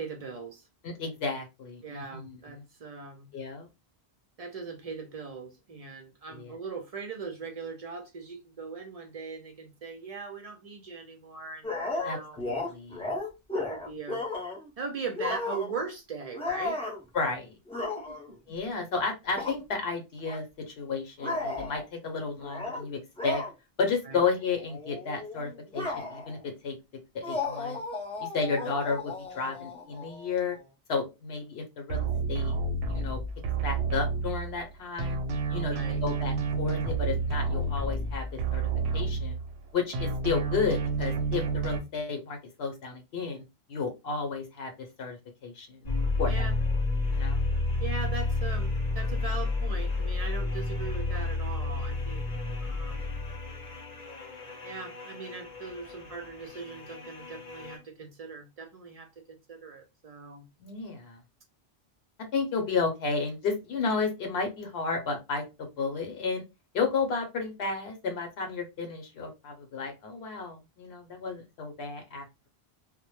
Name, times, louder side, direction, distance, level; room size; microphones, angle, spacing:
voice 1, 0.0-0.7 1.8-3.3 4.4-12.4 13.5-14.2 14.8-16.8 17.8-18.3 24.1-24.2 28.4-28.8 35.7-36.0 46.3-46.6 47.8-52.3 52.6-53.1 54.6-60.5, right 4 dB, 50° right, 0.4 m, -40 dB
voice 2, 0.8-2.4 3.3-3.7 6.3-6.5 12.0-13.0 17.1-17.5 18.5-23.4 23.8-26.8 27.1-27.8 28.2-30.6 30.9-32.5 32.9-33.2 33.6-35.2 35.5-38.7 38.9-39.3 39.7-43.4 43.7-44.7 45.0-45.2 45.4-45.8 46.2-46.5 47.1-47.5 52.4-52.6 60.6-61.2 62.3-66.4 66.7-72.5, left 4 dB, 75° left, 0.9 m, -32 dB
sound 1, 11.6-14.7 15.1-15.9 16.3-17.0 17.7-18.3 19.4-19.6 20.2-20.4 21.2-21.8 22.4-22.9 23.2-23.5 24.1-24.3 24.5-26.4 27.2-30.6, left 3 dB, 5° left, 0.6 m, -35 dB
sound 2, 31.9-34.7 35.0-39.6 39.9-41.8, right 4 dB, 85° right, 0.8 m, -30 dB
sound 3, 45.8-57.8, left 3 dB, 45° left, 0.6 m, -31 dB
2.1 x 2.1 x 3.0 m
omnidirectional pair, 1.1 m